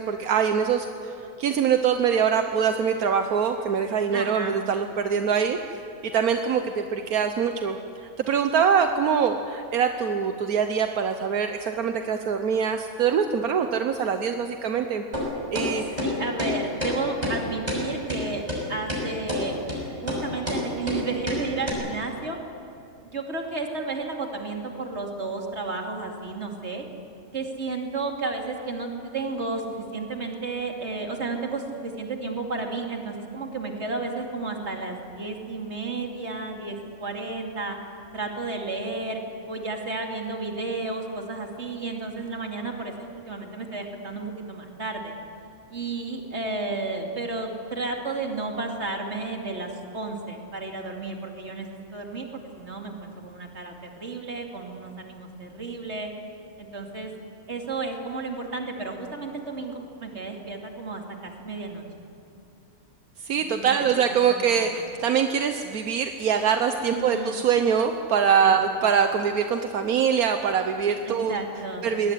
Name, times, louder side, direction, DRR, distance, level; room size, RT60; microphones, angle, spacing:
voice 1, 0.0-5.6 6.1-7.8 8.3-15.0 15.5-16.0 63.2-71.3 71.8-72.1, right 7 dB, 80° right, 6 dB, 1.4 m, -23 dB
voice 2, 4.1-4.6 16.0-18.4 18.7-19.6 20.0-22.4 23.1-26.8 27.3-37.8 38.1-39.2 39.5-45.1 45.7-52.3 52.6-56.1 56.6-57.1 57.5-61.8 63.3-63.7 64.1-64.7 66.9-67.4 68.4-68.6 71.1-71.9, right 3 dB, 50° right, 2 dB, 2.9 m, -32 dB
sound 1, 15.1-15.3 15.6-15.7 16.0-16.1 16.4-16.5 16.8-16.9 17.2-17.4 17.7-17.8 18.1-18.2 18.5-18.6 18.9-19.0 19.3-19.4 19.7-19.8 20.1-20.2 20.5-20.6 20.9-21.0 21.3-21.4 21.7-21.8, left 1 dB, 25° right, 6.2 m, -27 dB
22.0 x 18.5 x 9.7 m, 2.7 s
omnidirectional pair, 1.5 m